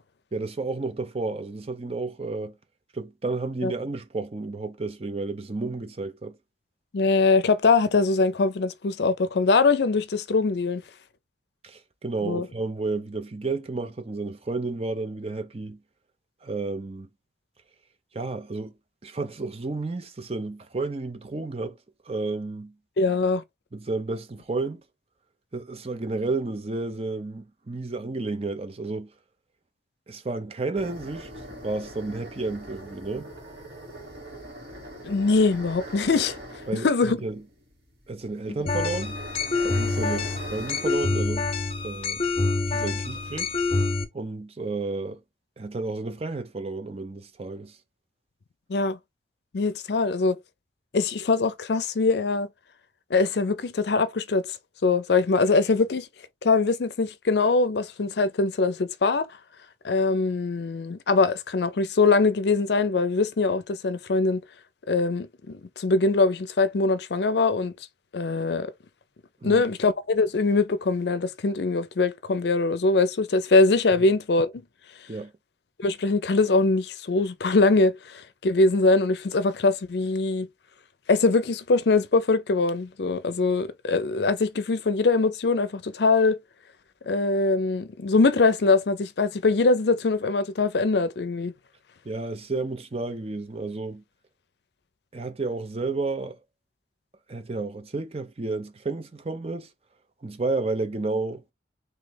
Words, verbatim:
Ja, das war auch noch davor. Also das hat ihn auch, äh, ich glaube, dann haben die ihn Ja, ja angesprochen, überhaupt deswegen, weil er ein bisschen Mumm gezeigt hat. ja, ja, ich glaube, da hat er so seinen Confidence Boost auch bekommen. Dadurch und durch das Drogendealen. Genau, und Ja. vor allem, wo er wieder viel Geld gemacht hat und seine Freundin war dann wieder happy. Ähm, ja, also ich fand es auch so mies, dass seine Freundin ihn betrogen hat, ähm, Ja, mit seinem besten Freund. Ja, es war generell eine sehr, sehr miese Angelegenheit alles. Also es war in keiner Hinsicht, war es dann ein Happy End irgendwie, ne? nee, überhaupt nicht. Weil er Also, hat ja, er hat seine Eltern verloren, er hat jetzt seine Freundin verloren, also äh, die sein Kind kriegt. Und äh, er hat halt auch seine Freiheit verloren am Ende des Tages. ja, nee, total. Also, ich, ich fand es auch krass, wie er, er ist ja wirklich total abgestürzt, so, sag ich mal. Also, er ist ja wirklich, klar, wir wissen jetzt nicht genau, was für ein Zeitfenster das jetzt war. Ähm, aber es kann auch nicht so lange gewesen sein, weil wir wissen ja auch, dass seine Freundin ähm, zu Beginn, glaube ich, im zweiten Monat schwanger war und äh, ne, Mhm. ich glaube, man hätte es irgendwie mitbekommen, wenn das Kind irgendwie auf die Welt gekommen wäre oder so, weißt du? Das wäre sicher erwähnt worden. Ja, Dementsprechend kann das auch nicht so super lange gewesen sein. Und ich finde es einfach krass, wie. Er ist ja wirklich super schnell, super verrückt geworden. So, also er hat sich gefühlt von jeder Emotion einfach total ähm, so mitreißen lassen, hat sich, hat sich bei jeder Situation auf einmal total verändert irgendwie. ja, ist sehr emotional gewesen. Also er hat ja auch selber, er hat ja auch erzählt gehabt, wie er ins Gefängnis gekommen ist. Und zwar ja, weil er genau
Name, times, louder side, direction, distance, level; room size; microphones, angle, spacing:
voice 1, 0.3-2.5 2.9-6.4 11.6-15.8 16.4-17.1 18.1-18.7 19.0-21.8 22.1-22.7 23.7-24.8 25.5-29.1 30.1-31.3 31.6-33.3 36.7-37.4 38.1-39.2 39.6-41.5 41.8-42.2 42.7-43.5 44.1-45.2 45.6-47.8 69.4-69.6 75.1-75.3 92.0-94.0 95.1-96.4 97.3-99.7 100.2-101.4, right 3 dB, 35° right, 0.6 m, -31 dB
voice 2, 6.9-10.8 12.2-12.5 23.0-23.4 35.0-36.3 36.7-37.2 48.7-49.0 49.5-50.4 50.9-52.5 53.1-54.6 54.8-56.1 56.4-59.3 59.8-64.4 64.9-67.7 68.1-68.7 69.4-74.5 75.8-80.5 81.1-86.4 87.1-91.5, left 3 dB, 65° left, 0.5 m, -22 dB
sound 1, 30.8-42.2 42.4-42.5 43.1-43.8, right 1 dB, 60° right, 2.1 m, -42 dB
sound 2, 38.7-44.0, left 3 dB, 30° left, 0.7 m, -26 dB
3.2 x 3.2 x 3.8 m
head